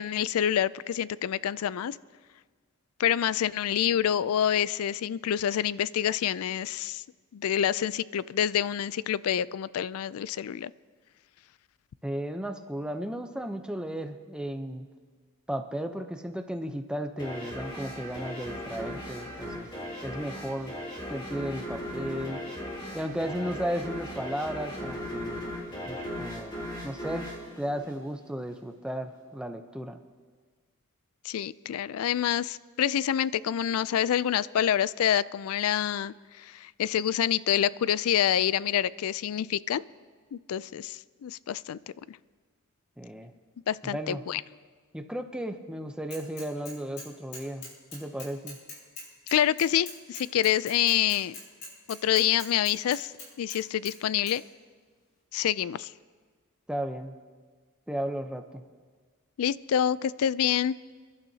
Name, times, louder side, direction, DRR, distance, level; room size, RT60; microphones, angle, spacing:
voice 1, 0.0-2.0 3.0-7.0 7.3-10.7 31.2-39.8 40.3-41.8 42.1-42.2 43.7-44.4 49.3-51.3 51.9-53.1 53.4-54.4 55.3-55.9 59.4-60.8, left 10 dB, 70° left, 19 dB, 0.3 m, -27 dB
voice 2, 12.0-14.9 15.5-19.7 20.0-20.7 21.1-22.4 22.9-25.4 25.9-27.3 27.6-30.0 43.0-43.3 43.8-44.2 44.9-48.6 56.7-57.2 57.9-58.6, equal, 5° right, 6 dB, 0.6 m, -34 dB
sound 1, 17.2-28.5, left 1 dB, 20° left, 2.5 m, -38 dB
Bicycle / Mechanisms, 46.1-47.1 47.3-53.6 53.9-54.0 54.3-54.4, left 3 dB, 50° left, 5.5 m, -42 dB
29.0 x 12.0 x 2.8 m, 1.5 s
head